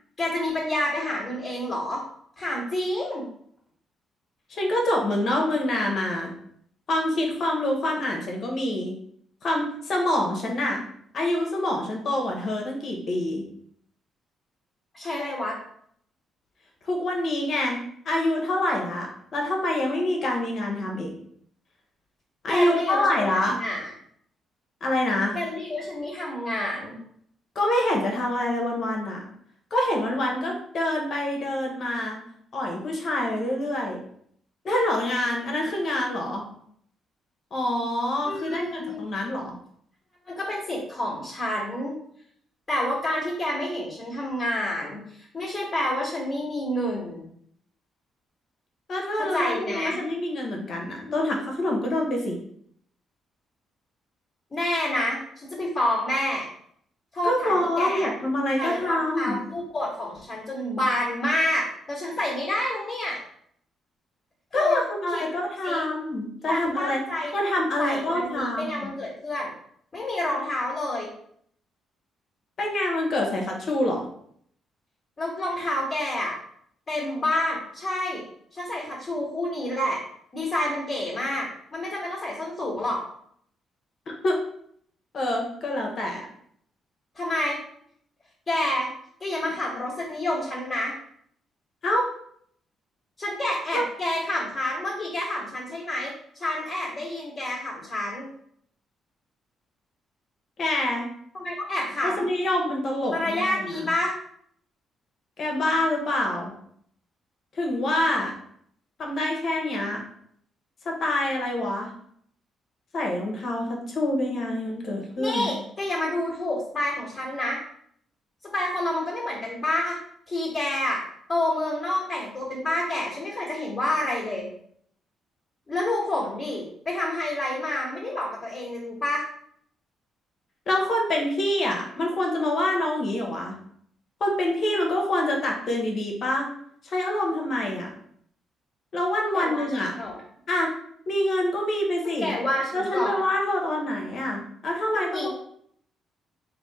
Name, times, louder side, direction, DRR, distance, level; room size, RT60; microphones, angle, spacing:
voice 1, 0.2-2.0 2.4-3.3 14.9-15.6 22.5-23.9 25.3-27.0 38.2-39.0 40.3-41.9 42.7-47.3 49.2-50.0 54.5-56.4 57.1-58.1 58.6-63.2 64.5-64.8 65.1-65.3 65.6-65.8 66.5-67.3 67.8-69.5 69.9-71.1 75.2-76.4 76.9-78.2 78.5-80.0 80.3-83.0 87.1-87.6 88.5-88.9 89.2-90.9 93.2-98.3 101.3-102.3 103.1-104.1 115.2-117.6 118.5-120.0 120.3-121.0 121.3-124.5 125.7-129.2 139.3-139.7 140.0-140.2 142.2-143.2 144.9-145.3, left 1 dB, 30° left, -4 dB, 1.5 m, -28 dB
voice 2, 4.5-6.3 6.9-8.9 9.4-10.8 11.1-13.4 16.8-21.1 22.4-23.6 24.8-25.3 27.5-29.2 29.7-32.2 32.5-34.0 34.6-36.4 37.5-39.5 48.9-52.4 57.2-59.4 64.5-67.0 67.3-68.7 72.6-74.0 84.1-84.4 85.1-86.2 91.8-92.1 93.7-93.8 100.6-101.1 102.0-103.9 105.4-106.5 107.5-108.3 109.0-110.0 110.8-111.9 112.9-115.5 130.7-133.5 134.2-136.5 136.8-137.9 138.9-140.0 140.5-140.7 141.1-142.3 142.7-145.3, left 1 dB, 55° left, 1 dB, 1.1 m, -26 dB
3.4 x 2.8 x 4.2 m, 0.66 s
cardioid pair, 90°, 0 cm